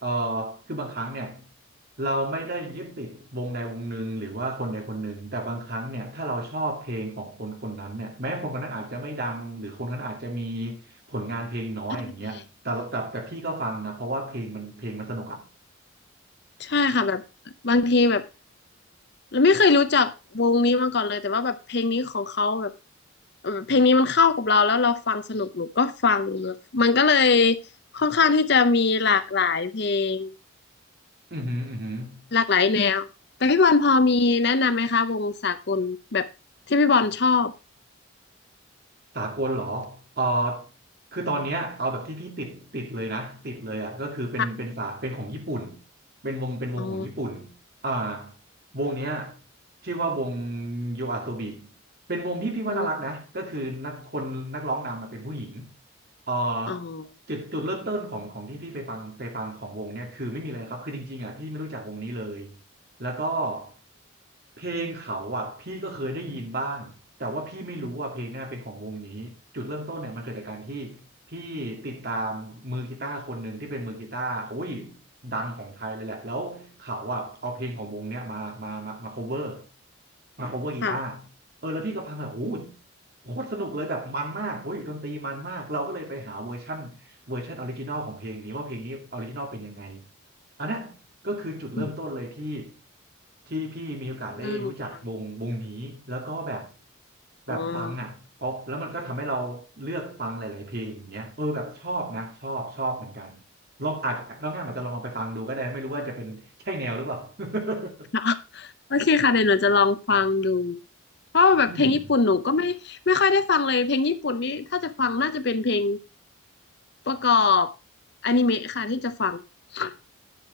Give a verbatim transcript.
เอ่อคือบางครั้งเนี่ยเราไม่ได้ยึดติดวงใดวงหนึ่งหรือว่าคนใดคนหนึ่งแต่บางครั้งเนี่ยถ้าเราชอบเพลงของคนคนนั้นเนี่ยแม้คนคนนั้นอาจจะไม่ดังหรือคนนั้นอาจจะมีผลงานเพลงน้อยอย่างเงี้ยแต่แต่แต่พี่ก็ฟังนะเพราะว่าเพลงมันเพลงมันสนุกอ่ะใช่ค่ะแบบบางทีแบบเราไม่เคยรู้จักวงนี้มาก่อนเลยแต่ว่าแบบเพลงนี้ของเขาแบบเออเพลงนี้มันเข้ากับเราแล้วเราฟังสนุกหนูก็ฟังแบบมันก็เลยค่อนข้างที่จะมีหลากหลายเพลงอือหืออือหือหลากหลายแนวแต่พี่บอลพอมีแนะนำไหมคะวงสากลแบบที่พี่บอลชอบสากลเหรอเออคือตอนเนี้ยเอาแบบที่พี่ติดติดเลยนะติดเลยอ่ะก็คือเป็นเป็นสาเป็นของญี่ปุ่นเป็นวงเป็นวงของญี่ปุ่นอ่าวงเนี้ยชื่อว่าวงโยอาโซบิเป็นวงที่พี่ว่าน่ารักนะก็คือนักคนนักร้องนำมาเป็นผู้หญิงเอ่ออ๋อจุดจุดเริ่มต้นของของที่พี่ไปฟังไปฟังของวงเนี้ยคือไม่มีอะไรครับคือจริงๆอ่ะพี่ไม่รู้จักวงนี้เลยแล้วก็เพลงเขาอ่ะพี่ก็เคยได้ยินบ้างแต่ว่าพี่ไม่รู้ว่าเพลงเนี้ยเป็นของวงนี้จุดเริ่มต้นเนี่ยมันเกิดจากการที่พี่ติดตามมือกีตาร์คนหนึ่งที่เป็นมือกีตาร์โอ้ยดังของไทยเลยแหละแล้วเขาอ่ะเอาเพลงของวงเนี้ยมามามามา cover มา cover กีค่ะตาร์เออแล้วพี่ก็ฟังแบบโอ้ยโคตรสนุกเลยแบบมันมากโอ้ยดนตรีมันมากเราก็เลยไปหาเวอร์ชันเวอร์ชันออริจินอลของเพลงนี้ว่าเพลงนี้ออริจินอลเป็นยังไงอันนั้นก็คือจุดเริ่มต้นเลยที่ที่พี่มีโอกาสได้อืมรู้จักวงวงนี้แล้วก็แบบแบอ๋อบฟังอ่ะเพราะแล้วมันก็ทำให้เราเลือกฟังหลายๆเพลงอย่างเงี้ยเออแบบชอบนะชอบชอบเหมือนกันลองอาจน้องแง่อาจจะลองไปฟังดูก็ได้ไม่รู้ว่าจะเป็นใช่แนวหรือเปล่า โอเคค่ะเดี๋ยวหนูจะลองฟังดูเพราะว่าแบบอืเพลงมญี่ปุ่นหนูก็ไม่ไม่ค่อยได้ฟังเลยเพลงญี่ปุ่นนี่ถ้าจะฟังน่าจะเป็นเพลงประกอบอนิเมะค่ะที่จะฟัง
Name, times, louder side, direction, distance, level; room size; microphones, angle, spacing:
voice 1, 0.0-1.5 2.0-15.5 31.3-32.3 39.1-40.7 41.1-45.8 46.2-47.6 47.8-48.3 48.7-49.4 49.8-51.7 52.1-55.7 56.3-56.9 57.3-62.5 63.0-63.7 64.6-79.7 80.4-81.3 81.6-82.8 83.2-87.0 87.3-90.1 90.6-91.0 91.2-92.8 93.5-96.7 97.5-103.4 103.8-108.1 111.7-112.0, right 1 dB, 50° right, 2.3 m, -32 dB
voice 2, 16.6-17.2 17.6-18.3 19.3-22.7 23.4-27.6 27.9-30.3 32.3-33.1 33.4-36.3 36.7-37.5 46.8-47.1 52.7-52.9 56.7-57.0 80.8-81.0 91.8-91.9 94.4-94.7 97.5-97.9 108.2-110.8 111.3-116.0 117.1-117.7 118.2-119.4 119.7-119.9, left 4 dB, 55° left, 0.7 m, -22 dB
10.5 x 6.6 x 4.3 m
head